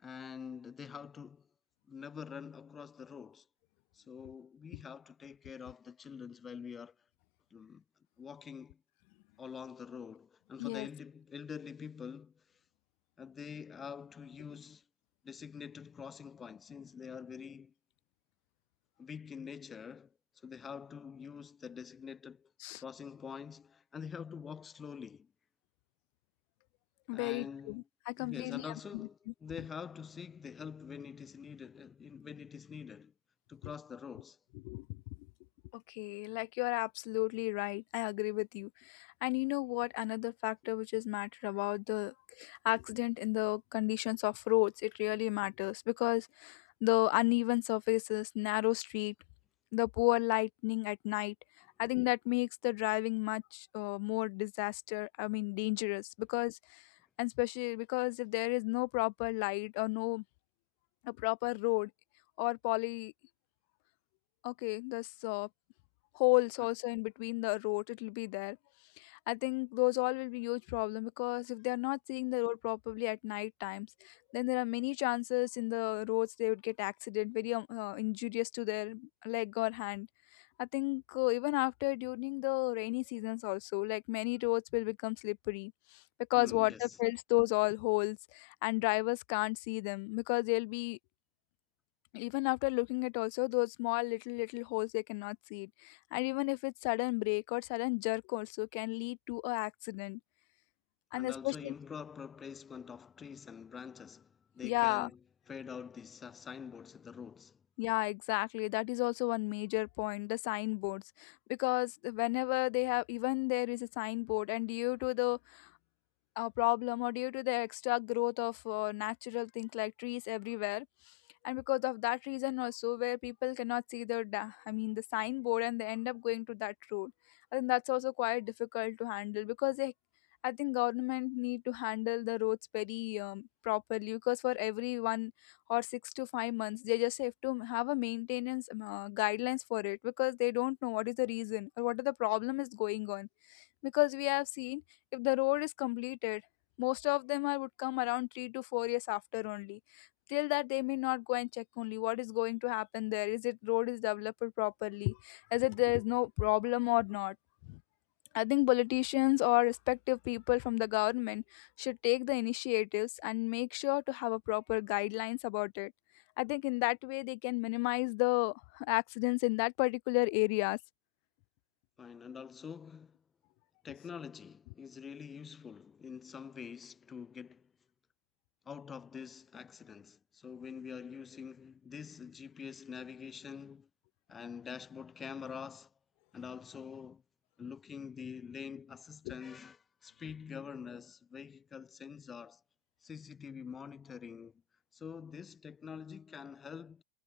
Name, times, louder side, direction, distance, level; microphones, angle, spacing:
voice 1, 0.0-1.5 1.9-3.5 3.9-6.9 7.5-7.8 8.2-8.8 9.4-12.4 13.2-14.8 15.2-17.7 19.0-22.5 22.8-25.3 27.1-27.9 28.2-33.1 33.5-34.4 86.3-87.0 101.1-105.2 105.5-107.6 172.0-173.2 173.8-177.7 178.6-183.9 184.3-185.9 186.3-187.2 187.6-192.6 193.0-194.6 194.9-197.0, left 7 dB, 20° left, 2.8 m, -46 dB
voice 2, 27.1-28.6 28.9-29.1 34.6-34.9 35.7-49.1 49.7-51.3 51.8-56.8 57.2-60.2 61.0-61.9 62.4-63.1 64.4-65.5 66.1-68.6 69.0-80.1 80.6-85.7 86.3-91.0 92.1-100.2 101.1-101.7 104.6-105.1 107.8-115.7 116.4-120.9 121.4-127.1 127.5-129.9 130.4-135.3 135.7-144.8 145.1-146.4 146.8-157.4 157.7-157.8 158.3-165.9 166.4-170.8, left 33 dB, 45° left, 2.3 m, -33 dB
figure-of-eight pair, 90°, 0 cm